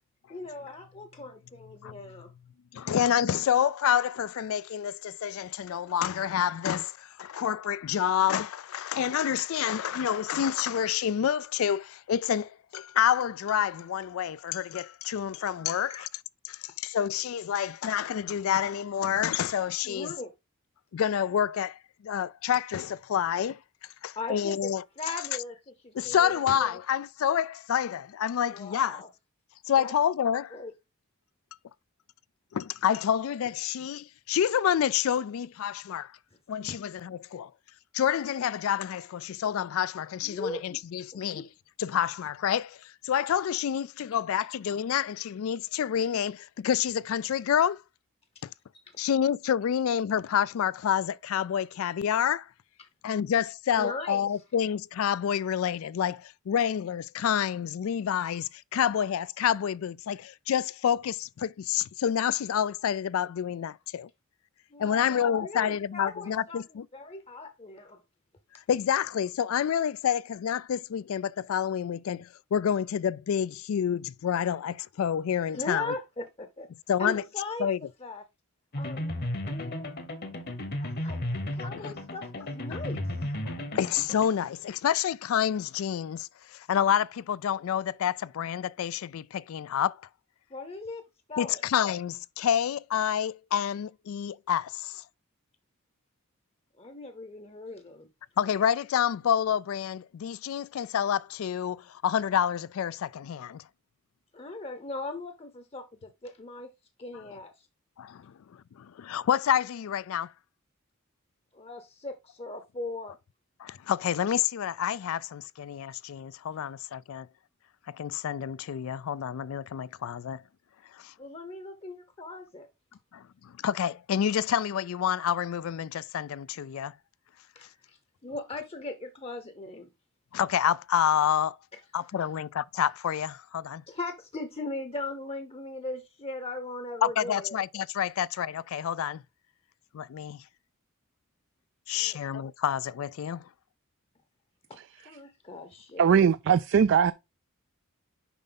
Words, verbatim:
you know, apple corn things now. And I'm so proud of her for making this decision to no longer have this corporate job. And understand, you know, since where she moved to, it's an hour drive one way for her to get to and from work. So she's like not going to do that anymore. So she's Ooh. gonna work at uh, Tractor Supply. I think it's fabulous. So do I. I'm so excited. I'm like, wow. Yes. So I told her. I told her that she she's the one that showed me Poshmark when she was in high school. Jordan didn't have a job in high school. She sold on Poshmark, and she's the one that introduced me to Poshmark, right? So I told her she needs to go back to doing that, and she needs to rename, because she's a country girl, she needs to rename her Poshmark closet Cowboy Caviar and just sell nice. all things cowboy related, like Wranglers, Kimes, Levi's, cowboy hats, cowboy boots, like just focus. So now she's all excited about doing that too. And what I'm really excited about is not this. Very hot now. Exactly. So I'm really excited because not this weekend, but the following weekend, we're going to the big, huge bridal expo here in town. So I'm excited. It's so nice, especially Kimes jeans. And a lot of people don't know that that's a brand that they should be picking up. What is it? Spell it's it. Kimes, K I M E S. I've never even heard of them. Okay, write it down, Bolo brand. These jeans can sell up to one hundred dollars a pair secondhand. I don't know. I'm looking for something to fit my skinny ass. What size are you right now? A six or a four. Okay, let me see what I, I have. Some skinny ass jeans. Hold on a second. I can send them to you. Hold on. Let me look in my closet. Well, let me look in your closet. Okay, and you just tell me what you want. I'll remove them and just send them to you. Well, I forget your closet name. Okay, I'll I'll I'll put a link up top for you. Hold on. Text it to me. Don't link me to shit. I won't ever. Okay, that's it. right. That's right. That's right. Okay, hold on. Let me share my closet with you. Oh gosh. Yeah. Irene, I think I.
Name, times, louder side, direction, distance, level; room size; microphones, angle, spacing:
voice 1, 0.3-2.3 2.8-2.9 15.9-16.1 19.8-20.3 24.1-26.8 28.5-29.1 29.8-29.9 30.5-30.7 36.7-36.8 40.2-40.8 41.3-41.5 48.9-49.0 53.7-54.2 64.7-68.0 74.4-74.5 75.5-76.7 77.0-78.2 78.7-79.1 79.4-79.9 80.8-81.2 81.5-83.0 90.5-91.0 91.3-91.6 96.8-98.1 104.3-106.7 107.0-107.7 111.5-113.2 121.2-122.7 127.5-129.9 133.9-137.6 141.9-142.2 144.7-146.3, left 2 dB, 25° left, 0.8 m, -39 dB
voice 2, 2.7-16.1 16.5-20.1 20.9-23.6 24.0-24.8 25.9-29.0 29.7-30.6 32.5-36.1 36.5-37.5 37.9-41.4 41.8-47.8 48.4-48.5 49.0-52.5 53.0-64.1 64.8-66.9 68.7-75.9 76.9-77.2 77.6-77.8 81.8-82.0 82.7-82.8 83.4-90.0 91.4-95.0 98.4-103.6 108.0-108.3 108.8-110.3 113.6-117.3 117.9-120.4 121.0-121.1 123.1-126.9 130.3-131.6 131.9-133.8 137.0-139.2 139.9-140.4 141.9-143.4, left 9 dB, 75° left, 0.3 m, -28 dB
sound 1, 78.7-84.3, left 1 dB, 45° left, 1.1 m, -34 dB
voice 3, 146.0-147.1, right 7 dB, 60° right, 0.3 m, -20 dB
7.1 x 5.4 x 3.9 m
head